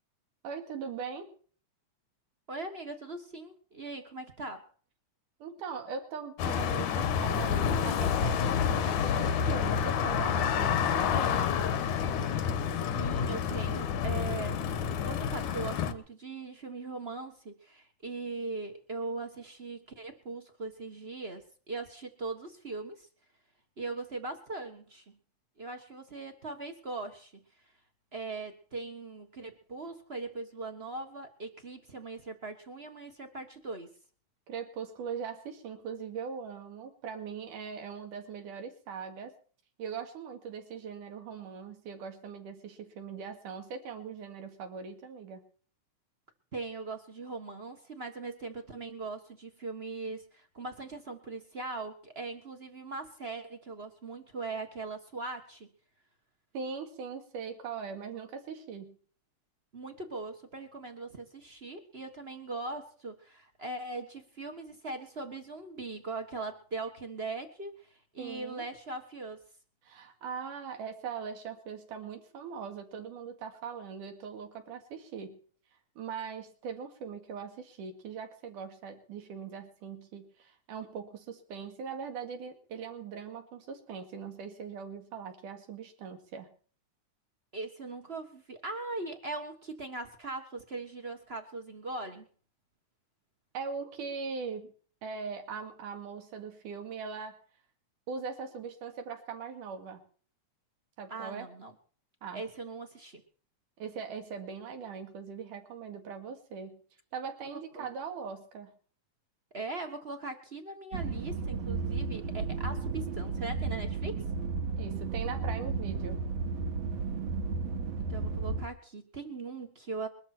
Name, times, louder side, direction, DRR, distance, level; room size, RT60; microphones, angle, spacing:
voice 1, 0.4-1.3 5.4-11.5 34.5-39.3 39.8-45.4 56.5-59.0 68.2-68.6 69.8-75.4 76.0-86.5 93.5-94.7 95.0-97.4 98.1-100.0 101.0-101.5 102.2-102.5 103.8-106.8 107.1-108.7 114.8-116.2, right 6 dB, 85° right, 5 dB, 3.6 m, -40 dB
voice 2, 2.5-4.7 12.9-14.6 15.0-23.1 23.8-25.2 25.6-27.4 28.1-33.9 46.5-55.7 59.7-69.4 87.5-92.3 101.1-101.7 102.3-103.2 107.4-107.9 109.5-114.2 118.1-120.1, right 3 dB, 40° right, 6 dB, 0.8 m, -40 dB
sound 1, 6.4-15.9, left 7 dB, 75° left, 2.6 m, -29 dB
sound 2, 110.9-118.7, right 4 dB, 60° right, 2.3 m, -33 dB
22.0 x 12.5 x 4.4 m, 0.43 s
omnidirectional pair, 3.6 m